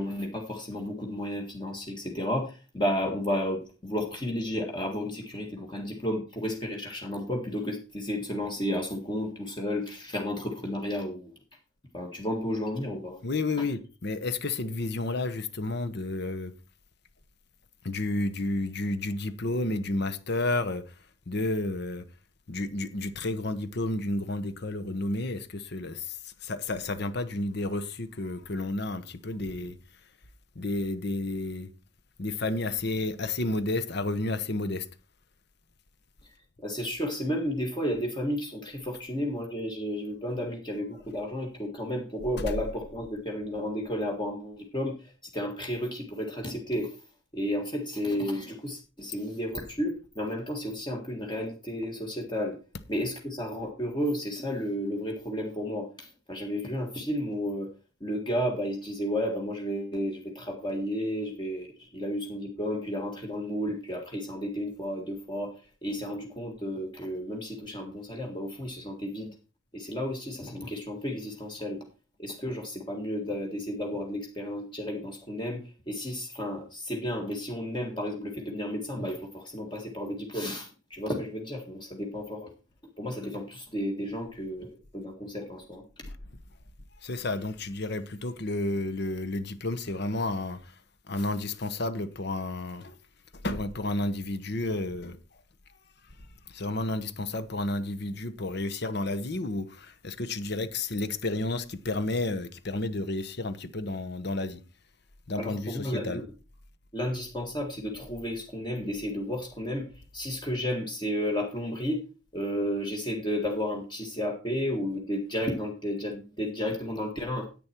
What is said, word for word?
on n'est pas forcément beaucoup de moyens financiers, et cetera, bah, on va vouloir privilégier avoir une sécurité, donc un diplôme pour espérer chercher un emploi, plutôt que d'essayer de se lancer à son compte, tout seul, faire l'entrepreneuriat. Ou... Enfin, tu vois un peu où je veux en venir ou pas? Oui, oui, oui. Mais est-ce que cette vision-là, justement, de, du, du, du, du diplôme et du master, de, du, du, du très grand diplôme d'une grande école renommée, est-ce que cela, ça ça, ça vient pas d'une idée reçue que, que l'on a un petit peu des, des, des, des familles assez, assez modestes, à revenus assez modestes? Ah, c'est sûr, c'est même des fois, il y a des familles qui sont très fortunées. Moi, j'ai j'ai- j'ai eu plein d'amis qui avaient beaucoup d'argent et que quand même pour eux, bah, l'importance de faire une grande école et avoir un bon diplôme, c'était un prérequis pour être accepté. Et en fait, c'est du coup, c'est c'est une idée reçue, mais en même temps, c'est aussi un peu une réalité sociétale. Mais est-ce que ça rend heureux? C'est ça le, le vrai problème pour moi. Enfin, j'avais vu un film où euh, le gars, bah, il se disait, ouais, bah, moi, je vais, je vais travailler, je vais... il a eu son diplôme, puis il est rentré dans le moule, puis après, il s'est endetté une fois, deux fois. Et il s'est rendu compte euh, que même s'il touchait un bon salaire, bah, au fond, il se sentait vide. Et c'est là aussi, ça, c'est une question un peu existentielle. Est-ce que, genre, c'est pas mieux d'a- d'essayer d'avoir de l'expérience directe dans ce qu'on aime? Et si, enfin, c'est bien, mais si on aime, par exemple, le fait de devenir médecin, bah, il faut forcément passer par le diplôme. Tu vois ce que je veux dire? Donc, ça dépend fort. Pour moi, ça dépend plus des, des gens que que d'un concept en soi. C'est ça, donc tu dirais plutôt que le, le, le diplôme, c'est vraiment un, un indispensable pour un, pour un, pour un individu. euh, C'est vraiment un indispensable pour un individu pour réussir dans la vie, ou est-ce que tu dirais que c'est l'expérience qui permet, euh, qui permet de réussir un petit peu dans, dans la vie, d'un point de Alors, vue pour moi, la- sociétal? l'indispensable, c'est de trouver ce qu'on aime, d'essayer de voir ce qu'on aime. Si ce que j'aime, c'est euh, la plomberie, euh, j'essaie de- d'avoir un petit C A P ou d'être direct dans le- d'être directement dans le terrain.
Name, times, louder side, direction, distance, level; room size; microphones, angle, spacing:
voice 1, 0.0-11.3 11.9-13.2 36.6-47.0 47.3-52.6 52.9-57.7 58.0-65.5 65.8-69.3 69.7-71.9 72.2-82.5 83.0-85.8 105.4-106.3 106.9-109.9 110.1-112.0 112.3-117.5, equal, 25° left, 1.7 m, -32 dB
voice 2, 13.2-16.5 17.8-21.0 21.3-22.0 22.5-29.8 30.5-31.7 32.2-34.9 42.5-42.6 86.0-86.1 87.0-90.8 91.1-93.0 93.3-95.2 96.5-104.6 105.3-106.2, left 2 dB, 55° left, 1.0 m, -31 dB
10.5 x 8.6 x 4.5 m
head